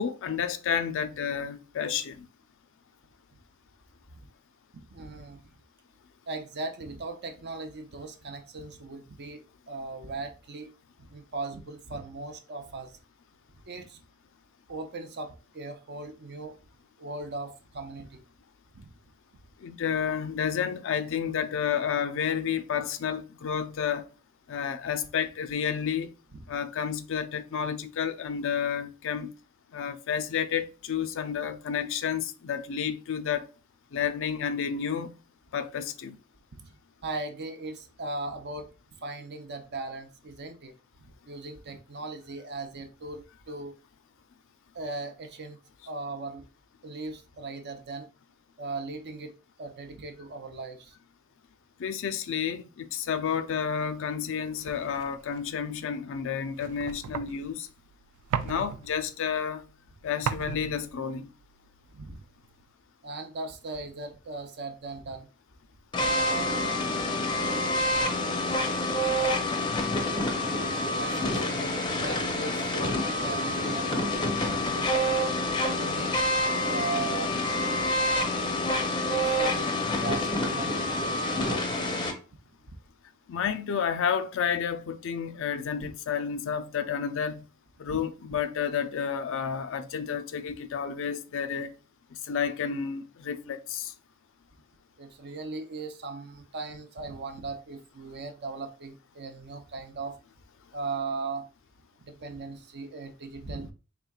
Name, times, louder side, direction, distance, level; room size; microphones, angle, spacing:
voice 1, 0.0-2.3 19.6-24.1 24.5-26.1 26.5-29.3 29.7-33.5 33.9-35.1 35.5-36.2 51.8-57.7 58.4-59.6 60.0-61.3 83.3-87.5 87.8-91.7 92.3-93.9, left 7 dB, 60° left, 0.4 m, -30 dB
voice 2, 4.7-5.4 6.3-9.4 9.7-10.7 11.1-12.9 13.7-14.0 14.7-16.6 17.0-18.2 18.7-18.9 37.0-38.7 39.0-40.7 41.3-43.7 44.7-45.6 45.9-46.4 46.8-48.1 48.6-50.9 61.9-62.2 63.0-65.3 65.9-66.5 71.0-75.3 75.8-76.2 76.7-77.3 79.1-80.8 81.4-81.7 85.8-85.9 87.9-88.0 95.0-100.2 100.7-101.5 102.0-103.7, right 3 dB, 50° right, 0.6 m, -38 dB
sound 1, 53.8-62.7, right 7 dB, 90° right, 0.3 m, -39 dB
sound 2, 65.9-82.1, left 1 dB, 20° left, 0.6 m, -27 dB
4.3 x 3.5 x 2.3 m
head